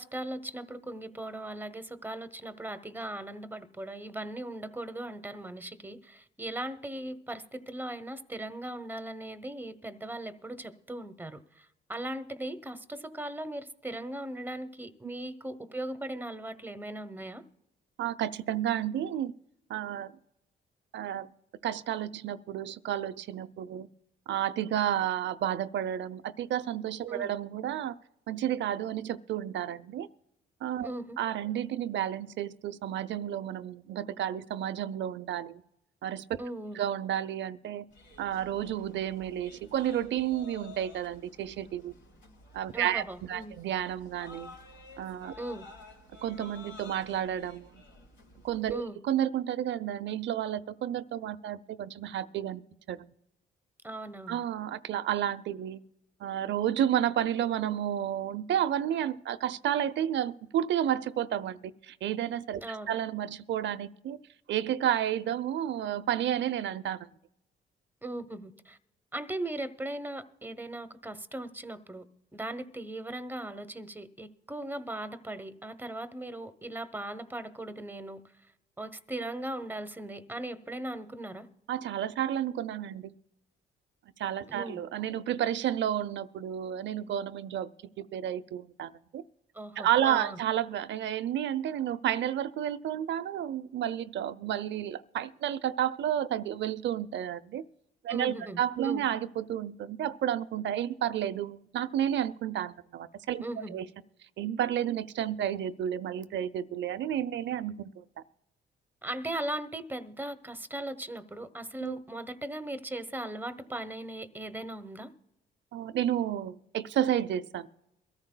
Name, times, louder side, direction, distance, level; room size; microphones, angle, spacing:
voice 1, 0.0-17.4 27.1-27.3 30.8-31.2 36.4-36.8 42.7-43.5 45.4-45.6 48.7-49.0 53.8-54.4 62.6-63.0 68.0-68.8 69.1-72.0 72.3-78.2 78.8-81.5 84.5-84.8 89.5-90.4 98.1-99.0 103.4-103.8 109.0-115.1, right 1 dB, 10° right, 0.9 m, -38 dB
voice 2, 18.0-19.3 19.7-20.1 20.9-21.3 21.6-23.9 24.3-27.9 28.3-30.1 30.6-30.9 31.2-35.6 36.0-36.2 36.7-37.9 38.2-41.9 42.5-44.6 45.0-45.3 46.2-47.7 48.4-52.6 52.9-53.1 54.3-55.8 56.2-64.2 64.5-67.0 81.7-83.1 84.2-87.7 88.0-89.2 89.8-97.6 98.0-103.4 103.7-103.9 104.4-108.0 111.8-111.9 115.7-117.7, right 10 dB, 65° right, 0.6 m, -31 dB
sound 1, 37.9-48.8, left 3 dB, 75° left, 4.4 m, -52 dB
23.5 x 14.0 x 2.2 m
cardioid pair, 90°, 20 cm